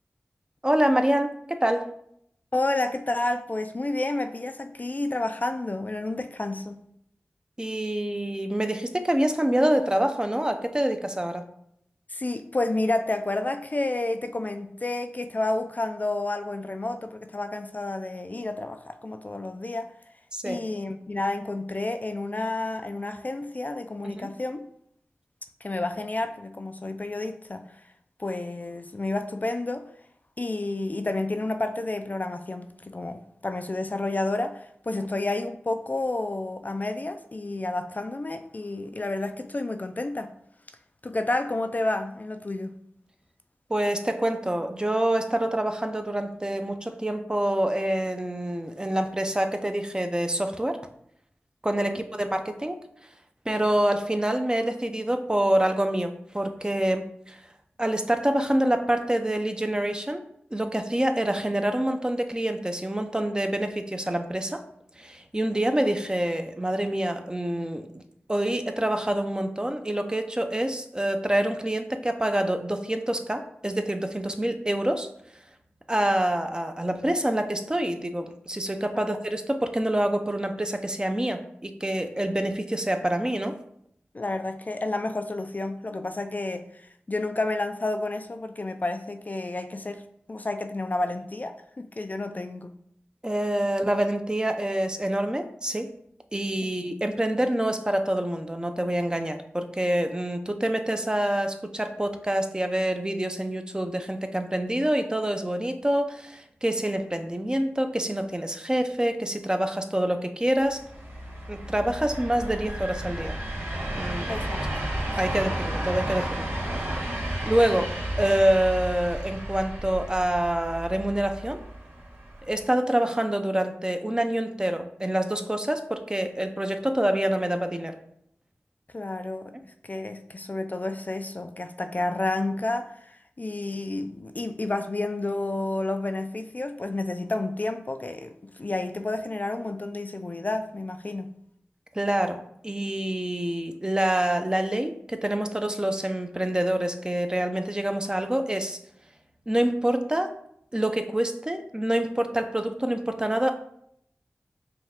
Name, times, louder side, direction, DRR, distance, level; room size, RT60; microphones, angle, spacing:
voice 1, 0.6-1.9 7.6-11.4 20.3-20.7 24.0-24.3 35.0-35.1 43.7-50.8 51.6-52.8 53.5-57.4 57.8-60.2 60.5-64.6 65.0-68.0 68.3-75.1 75.9-83.5 93.2-95.9 96.3-110.8 111.5-113.4 113.9-114.5 115.2-116.5 116.8-116.9 117.4-121.6 122.4-128.0 141.9-148.8 149.5-150.3 150.7-153.5, right 1 dB, 20° right, 6 dB, 0.5 m, -26 dB
voice 2, 2.5-6.8 12.1-19.9 20.5-24.6 25.6-27.8 28.2-29.9 30.4-40.3 41.0-42.8 51.9-52.0 78.9-79.0 84.1-90.0 90.3-92.7 96.6-96.7 114.3-114.6 128.9-141.3, left 2 dB, 40° left, 7 dB, 0.3 m, -30 dB
sound 1, 110.7-122.6, right 1 dB, 65° right, 1.2 m, -33 dB
5.5 x 2.3 x 3.5 m, 0.71 s
wide cardioid pair, 50°, 4 cm